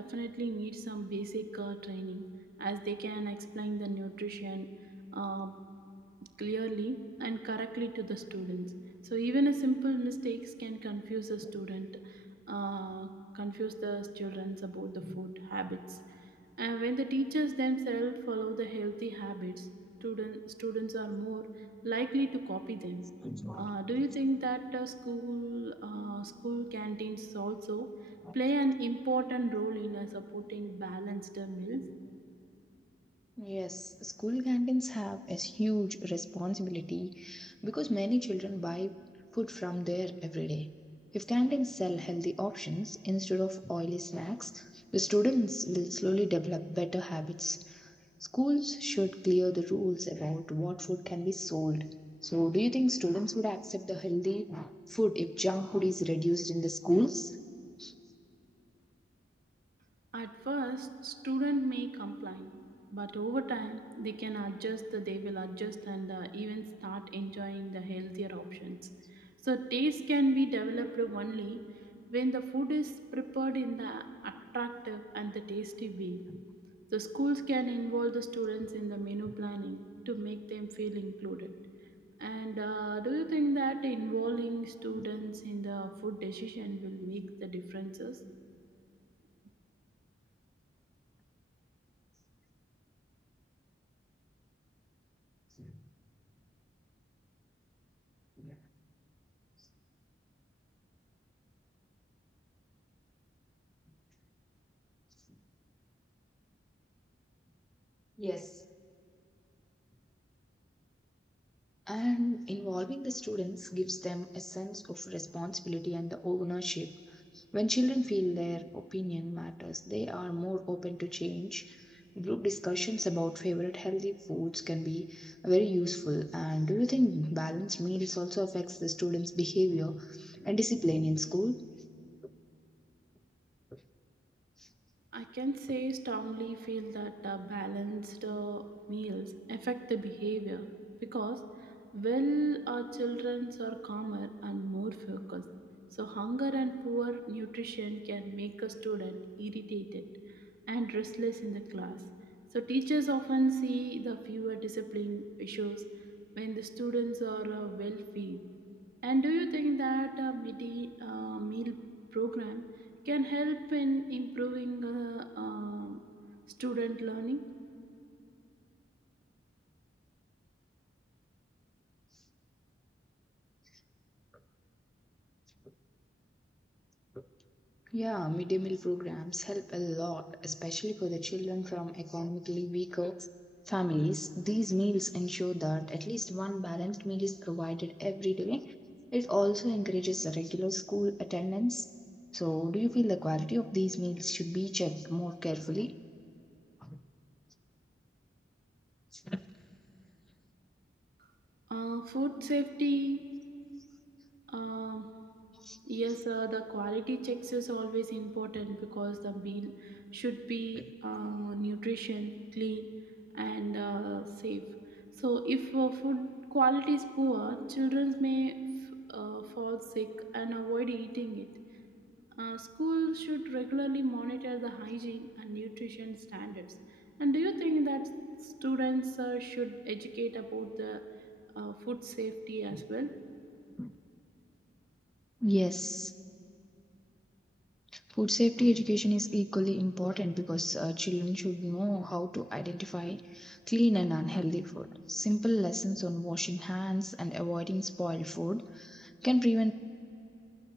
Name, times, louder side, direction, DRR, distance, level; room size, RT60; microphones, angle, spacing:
voice 1, 0.0-2.2 2.6-4.7 5.1-5.5 6.4-8.7 9.1-16.0 16.6-19.7 20.0-21.5 21.8-23.0 23.6-27.9 28.3-31.9 60.1-62.5 62.9-68.8 69.2-71.6 72.1-76.2 76.9-81.5 82.2-88.2 135.1-140.7 141.0-141.4 141.9-145.4 146.0-150.0 150.7-152.0 152.5-155.8 156.4-158.4 159.0-161.8 162.1-162.6 163.0-166.0 166.6-167.4 201.7-203.2 204.5-205.1 205.8-212.9 213.3-214.6 215.2-218.6 219.1-221.5 222.4-226.7 227.2-228.1 228.4-231.0 231.6-233.1, right 2 dB, 55° right, 7 dB, 1.1 m, -34 dB
voice 2, 23.2-23.7 28.3-28.4 33.4-38.9 39.3-40.7 41.1-47.9 48.2-51.9 52.2-57.4 57.8-57.9 95.6-95.7 98.4-98.6 108.2-108.6 111.9-131.6 133.7-133.8 134.6-134.7 177.9-183.3 183.7-188.7 189.1-191.9 192.3-196.0 196.8-197.0 199.1-199.5 205.6-205.8 232.7-232.8 233.8-233.9 235.4-236.1 237.9-249.7, equal, ahead, 9 dB, 0.4 m, -32 dB
24.5 x 20.5 x 6.8 m, 2.8 s
head